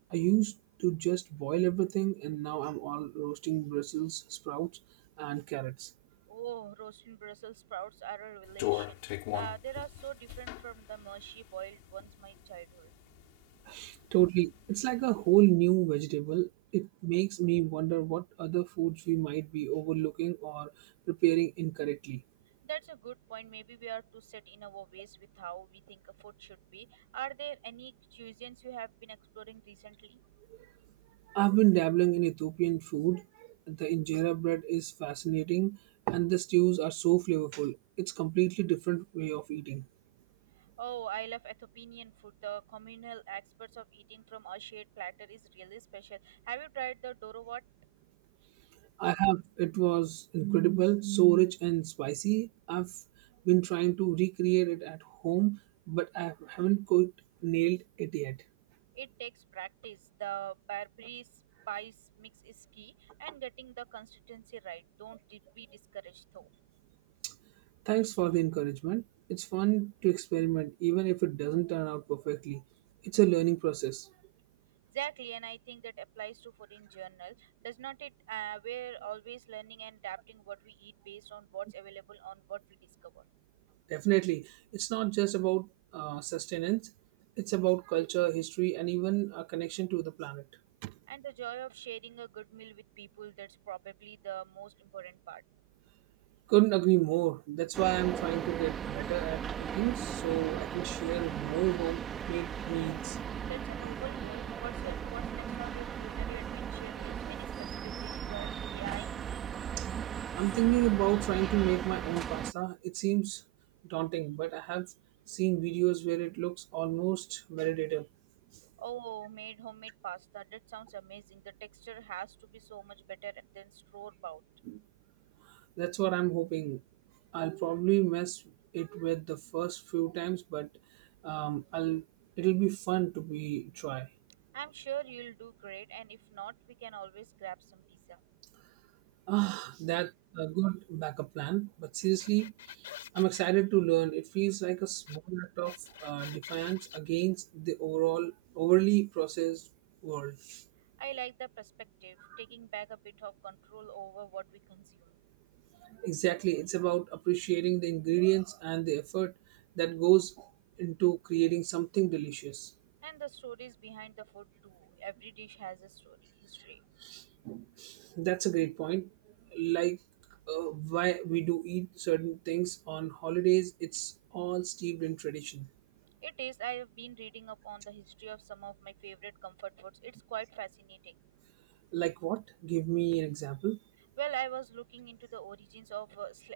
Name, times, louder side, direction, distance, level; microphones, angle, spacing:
voice 1, 0.1-0.5 0.8-4.7 5.2-5.9 13.7-22.2 30.6-30.7 31.3-35.8 36.1-39.9 49.0-55.6 55.9-57.1 57.4-58.4 67.2-67.3 67.8-69.0 69.3-72.6 73.0-74.1 83.9-86.9 87.4-90.4 90.8-90.9 96.5-102.0 102.3-103.2 109.8-109.9 110.4-113.4 113.9-114.9 115.3-118.1 124.7-124.8 125.4-126.8 127.3-128.4 128.7-130.7 130.9-132.0 132.4-134.1 139.3-149.7 150.0-150.6 152.3-152.4 155.8-159.3 159.8-160.5 160.8-162.7 167.0-169.1 169.5-170.0 170.5-175.7 181.9-183.8, right 23 dB, 55° right, 1.4 m, -30 dB
voice 2, 6.3-8.9 9.3-12.9 22.6-25.1 25.4-26.9 27.1-30.2 40.8-47.6 59.0-61.2 61.7-61.9 62.2-62.9 63.2-65.7 65.9-66.5 74.9-77.3 77.6-82.6 83.0-83.1 91.1-95.4 103.5-109.2 118.8-122.3 122.7-122.9 123.2-124.4 134.5-136.5 136.8-137.8 151.0-151.6 152.0-154.4 154.7-155.1 163.0-166.2 166.5-166.8 176.2-181.1 184.2-186.5, right 14 dB, 75° right, 7.9 m, -43 dB
sound 1, 8.5-12.4 12.9-13.9 14.2-15.2, left 26 dB, 60° left, 4.0 m, -37 dB
sound 2, 97.7-112.5, right 8 dB, 25° right, 2.3 m, -37 dB
sound 3, 142.0-143.4 145.1-145.2 145.4-147.2, left 12 dB, 80° left, 6.1 m, -47 dB
hypercardioid pair, 125°, 0 cm